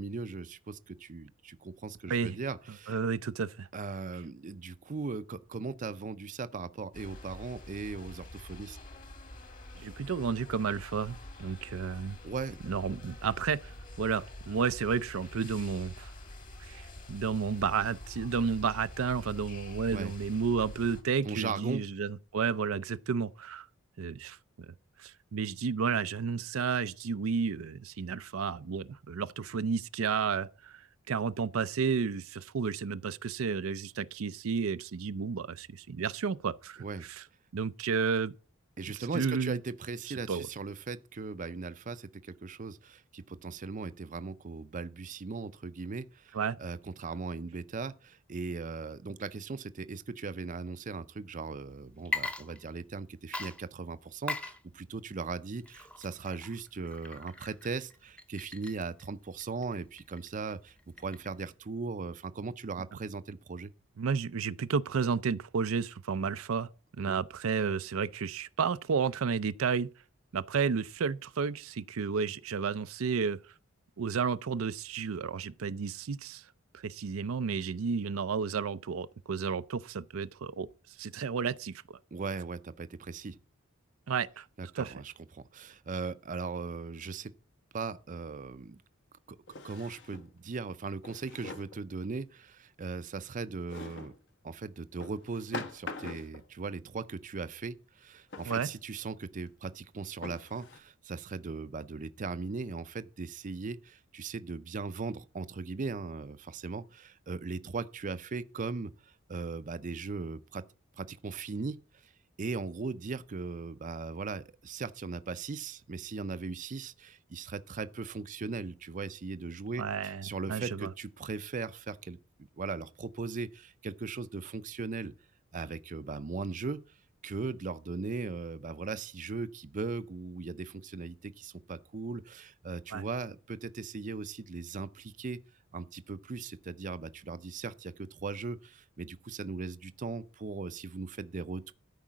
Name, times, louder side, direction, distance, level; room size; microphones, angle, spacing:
voice 1, 0.0-3.0 3.7-8.8 12.2-12.6 19.9-20.1 21.2-21.8 36.8-37.1 38.8-63.7 67.0-67.2 82.1-83.4 84.6-87.3 87.7-88.8 89.3-89.4 89.6-94.1 94.4-110.6 111.0-112.1 112.4-122.2 122.6-125.1 125.5-126.8 127.2-135.4 135.7-141.7, right 4 dB, 40° right, 0.5 m, -38 dB
voice 2, 2.9-3.7 9.8-12.2 12.7-13.7 14.0-16.1 16.6-23.7 24.0-24.4 24.7-24.8 25.0-30.8 31.1-37.2 37.5-38.3 39.1-39.6 40.3-40.5 46.3-46.6 64.0-66.7 67.0-69.9 70.3-73.4 74.0-76.4 76.7-80.7 81.0-82.0 84.1-84.4 84.8-84.9 98.4-98.7 119.8-120.2 120.5-120.9 132.9-133.0, right 6 dB, 85° right, 0.5 m, -32 dB
sound 1, 6.9-21.0, left 1 dB, 40° left, 1.8 m, -47 dB
Water / Liquid, 52.0-53.0 53.3-61.6, left 3 dB, 5° left, 0.7 m, -41 dB
Drawer open or close, 88.1-88.2 89.5-90.3 91.0-91.8 93.7-94.2 95.0-96.5 98.3-98.8 99.5-99.6 100.2-100.8, left 3 dB, 60° left, 1.2 m, -43 dB
13.0 x 4.9 x 7.4 m
head